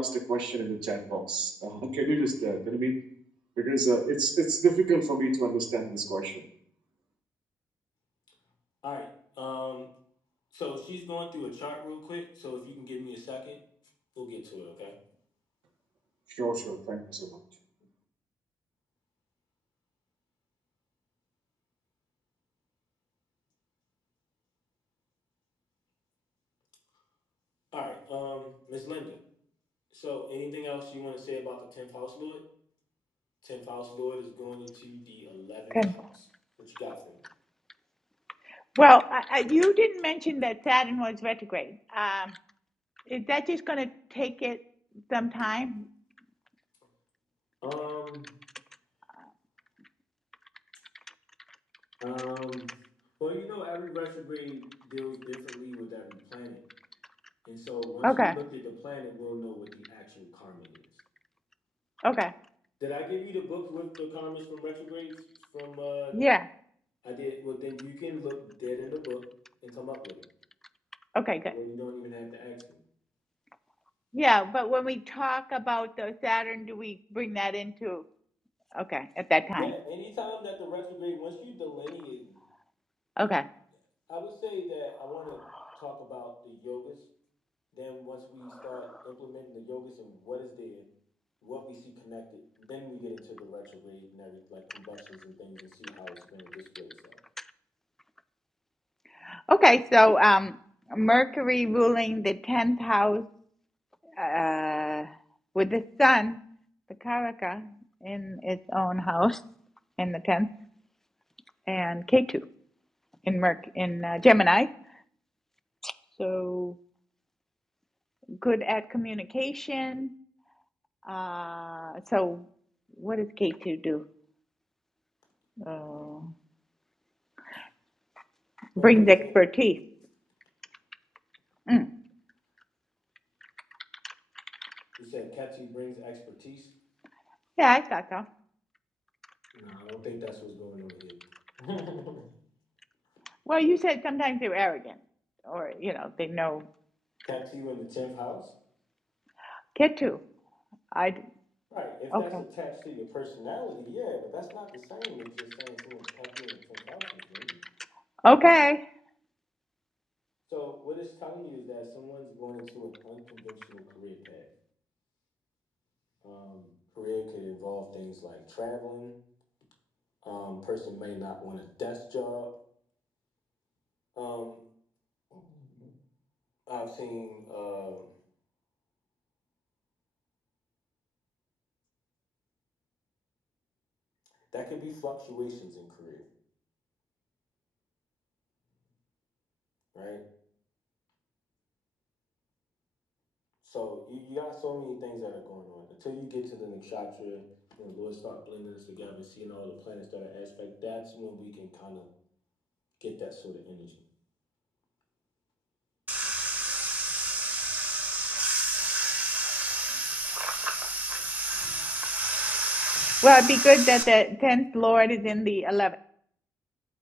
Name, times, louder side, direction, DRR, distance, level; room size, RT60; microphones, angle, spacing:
voice 1, 0.0-2.9 3.6-6.4 16.3-17.3, right 3 dB, 85° right, 1 dB, 1.3 m, -28 dB
voice 2, 9.3-9.9 10.5-13.6 14.2-14.9 27.7-29.2 29.9-32.4 33.4-36.2 36.6-37.2 45.4-45.5 47.6-48.3 52.0-52.7 53.2-56.6 57.5-60.8 62.8-65.2 65.5-66.2 67.0-69.2 69.6-70.2 71.4-72.8 79.6-82.4 83.2-83.3 84.1-85.4 85.8-87.0 87.7-90.8 91.4-97.2 128.8-129.3 135.0-136.7 139.5-141.2 141.6-142.3 147.2-148.5 151.7-157.6 160.5-164.5 166.2-169.1 170.2-172.5 174.2-174.6 175.3-175.9 176.7-178.1 184.5-186.2 189.9-190.2 193.6-197.4 197.8-202.1 203.0-204.0, left 4 dB, 75° left, 3 dB, 1.4 m, -40 dB
voice 3, 38.5-42.3 43.1-43.9 44.1-44.6 45.1-45.8 58.0-58.3 62.0-62.3 66.1-66.4 71.1-71.5 74.1-78.0 78.7-79.7 83.2-83.4 99.2-100.6 100.9-103.2 104.2-105.2 105.6-106.4 107.0-107.7 108.0-109.4 110.0-110.5 111.7-112.4 113.2-114.7 115.8-115.9 116.2-116.8 118.3-120.1 121.0-122.5 123.0-124.0 125.6-126.3 127.5-127.7 128.8-129.8 131.7-131.9 134.0-134.1 134.6-134.7 137.6-138.2 143.5-144.9 145.5-146.6 149.4-150.2 150.9-151.1 152.1-152.2 157.0-157.1 158.2-158.8 213.0-216.0, left 1 dB, 5° left, 15 dB, 0.3 m, -24 dB
sound 1, 206.1-214.0, right 2 dB, 20° right, 1.1 m, -29 dB
11.0 x 4.1 x 2.9 m, 0.63 s
supercardioid pair, 55°, 8 cm